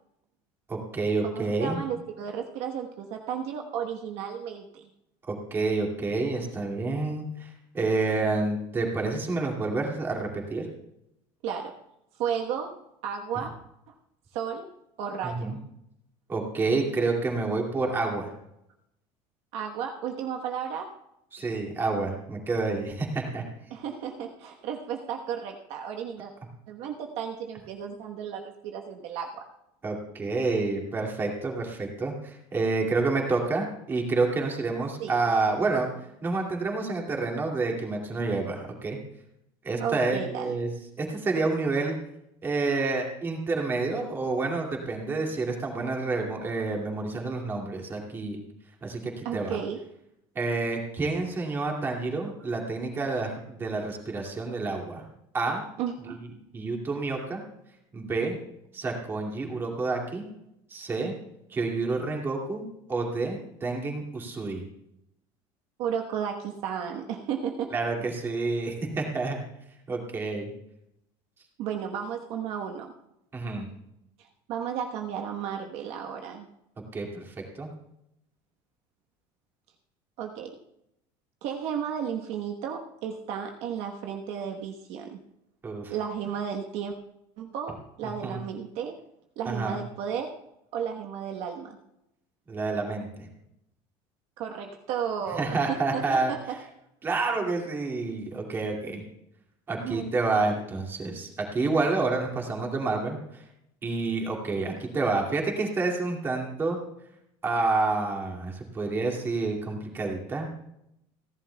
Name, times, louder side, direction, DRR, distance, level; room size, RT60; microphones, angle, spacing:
voice 1, 0.7-1.8 5.3-10.7 15.2-15.6 16.3-18.3 21.3-23.4 29.8-35.9 36.2-39.0 39.6-40.7 41.0-42.0 42.4-48.4 48.8-49.6 50.3-55.0 55.3-55.6 56.1-56.3 56.5-57.4 57.9-58.4 58.7-60.2 60.7-61.1 61.5-62.6 62.9-64.6 67.7-69.4 69.9-70.5 73.3-73.7 76.9-77.7 85.6-85.9 88.2-88.4 89.5-89.8 92.5-93.3 95.4-96.3 97.0-99.0 99.7-103.4 103.8-106.8 107.4-110.5, right 3 dB, 20° right, 0 dB, 2.4 m, -29 dB
voice 2, 1.2-4.9 11.4-11.7 12.2-12.7 13.0-13.5 14.3-14.7 15.0-15.5 19.5-20.9 23.7-26.3 26.7-29.4 35.0-35.1 39.8-40.5 49.2-49.8 55.8-56.2 65.8-67.8 71.6-72.9 74.5-76.5 80.2-80.6 81.4-85.2 85.9-87.0 87.4-89.0 89.4-90.3 90.7-91.8 94.4-96.6 99.8-100.1, right 8 dB, 55° right, 3 dB, 1.2 m, -33 dB
30.0 x 11.5 x 2.3 m, 0.82 s
cardioid pair, 170°, 12 cm